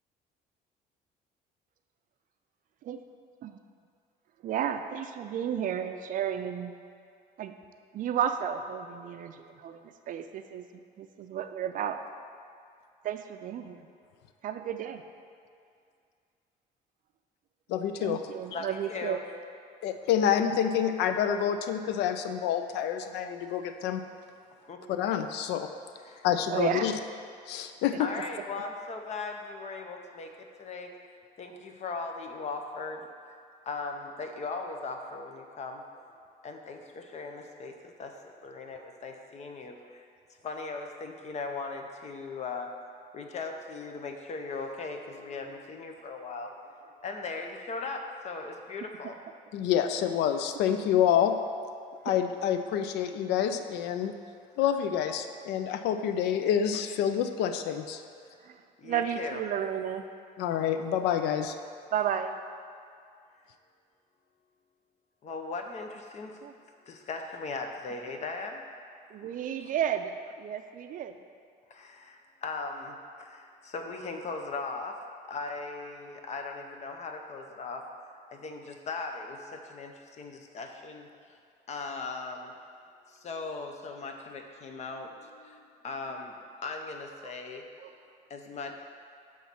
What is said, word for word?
Thanks. Yeah, thanks for being here and sharing. And like you also holding the energy and holding the space. This is this is what we're about. Thanks for being here. Have a good day. Love you too. Thank you. Love, Love you too. too. And I'm thinking I better go too because I have some bald tires and I need to go get them put on. So I should go. Oh, yeah. All right. Well, I'm so glad you were able to make it today. Thank you for all that you offered, um, that you always offer when you come. And thanks for sharing the space with us, Lorena. It was nice seeing you. It's funny, I was thinking I wanted to uh, reach out to you to make sure you're okay because we haven't seen you for a while. And there you showed up, so it was beautiful. Yes, it was. Thank you all. I, I appreciate you guys, and I love you guys. And I hope your day is filled with blessings. You love you too, Lorena. All right. Bye-bye, guys. Bye-bye. Well, what an interesting discussion we had today, eh, Diane? We did. Yes, we did. Um, so we can close it off. I I don't even know how to close it off. I think just that, it was such an interesting discussion. Um, so, so much of it came out. Um, I'm going to say as much,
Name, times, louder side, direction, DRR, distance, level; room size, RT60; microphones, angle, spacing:
voice 1, 4.4-6.7 7.4-7.5 7.9-10.6 11.0-12.0 13.0-13.9 14.4-15.0 18.0-19.2 26.5-26.9 52.1-52.2 58.4-58.6 58.8-60.0 61.9-62.4 66.4-66.5 69.1-71.1 87.2-87.3 87.8-87.9, right 9 dB, 55° right, 8 dB, 0.4 m, -32 dB
voice 2, 17.7-18.2 19.8-24.0 24.9-25.7 26.2-26.9 27.5-28.1 49.5-51.4 52.0-54.1 54.6-58.0 60.4-61.6, left 9 dB, 80° left, 8 dB, 0.4 m, -27 dB
voice 3, 18.5-19.2 24.6-24.8 26.0-26.3 28.0-30.9 31.4-33.4 33.7-35.8 36.4-40.1 40.4-42.7 43.1-46.5 47.0-49.2 58.1-58.4 58.8-59.4 65.2-66.4 66.9-68.6 69.6-69.7 71.7-77.8 78.3-81.4 81.7-82.5 83.1-87.6 88.3-88.8, left 3 dB, 40° left, 4 dB, 0.6 m, -39 dB
6.8 x 3.1 x 5.8 m, 2.3 s
cardioid pair, 110°, 17 cm